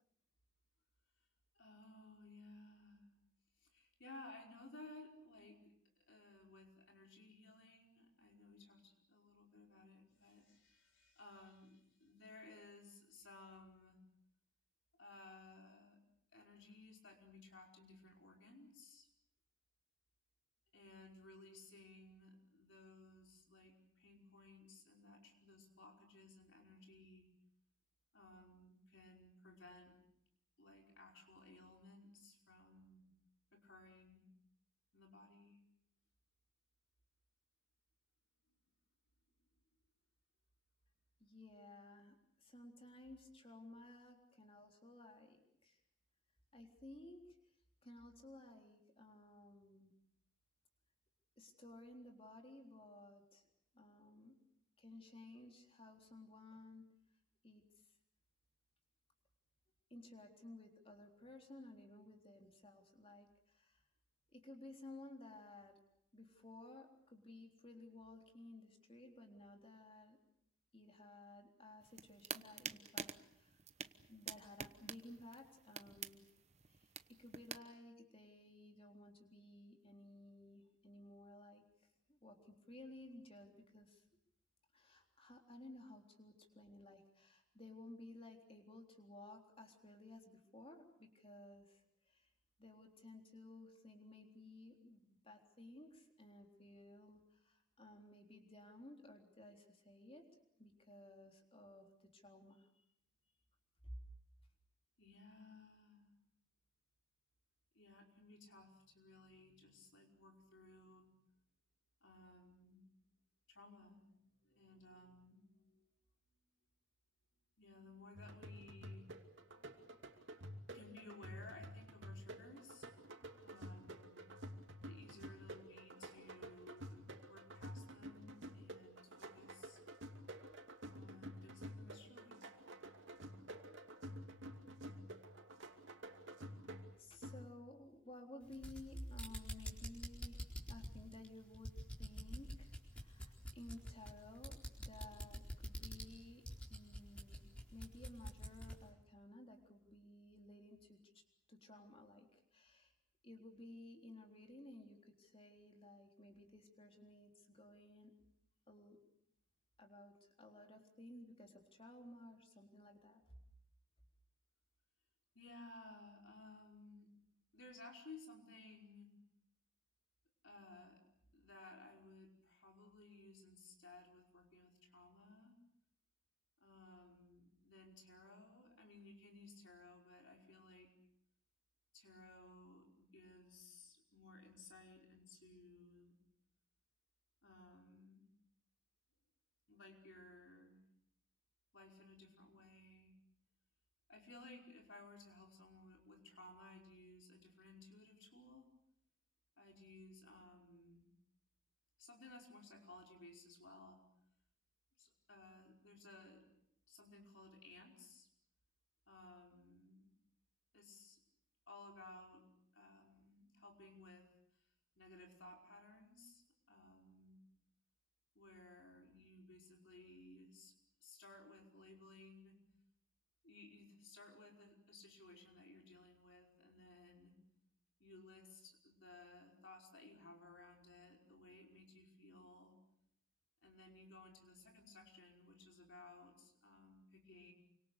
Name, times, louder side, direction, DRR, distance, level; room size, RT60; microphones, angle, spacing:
voice 1, 1.6-3.1 3.6-5.7 6.1-14.0 15.0-16.0 16.3-19.1 20.7-27.3 28.1-30.0 30.6-33.0 33.5-34.3 34.9-35.6 105.0-106.1 107.7-111.1 112.0-112.8 113.5-114.2 114.4-115.9 117.6-119.1 119.4-120.0 120.7-124.3 124.8-129.8 130.9-132.4 165.3-167.1 167.5-169.1 170.4-171.0 171.3-175.6 176.6-180.9 181.9-186.1 187.4-188.2 189.7-190.8 191.7-193.1 194.1-198.7 199.6-201.0 202.0-204.0 205.0-206.5 206.9-208.3 209.1-210.1 210.7-211.2 211.7-214.3 215.0-216.4 216.7-217.4 218.4-220.7 221.0-222.6 223.4-227.4 228.0-232.7 233.6-237.5, left 2 dB, 60° left, 2 dB, 5.3 m, -59 dB
voice 2, 41.2-45.8 46.5-47.4 47.8-49.9 51.4-53.4 53.7-54.4 54.8-56.9 57.4-57.9 59.9-63.8 64.3-65.8 66.1-70.2 70.7-73.6 74.1-76.2 76.7-81.6 82.1-84.0 84.7-92.3 92.6-100.3 100.6-102.8 103.8-104.0 136.9-140.4 140.7-141.7 142.0-146.4 146.7-151.2 151.5-152.9 153.2-158.1 158.7-159.0 159.8-163.2, left 1 dB, 25° left, 3 dB, 3.8 m, -57 dB
sound 1, 71.8-77.6, right 7 dB, 30° right, 1.0 m, -49 dB
sound 2, 118.1-137.8, equal, 60° right, 2.7 m, -52 dB
sound 3, 138.4-148.8, equal, 5° left, 4.2 m, -48 dB
29.0 x 25.5 x 6.8 m, 0.73 s
head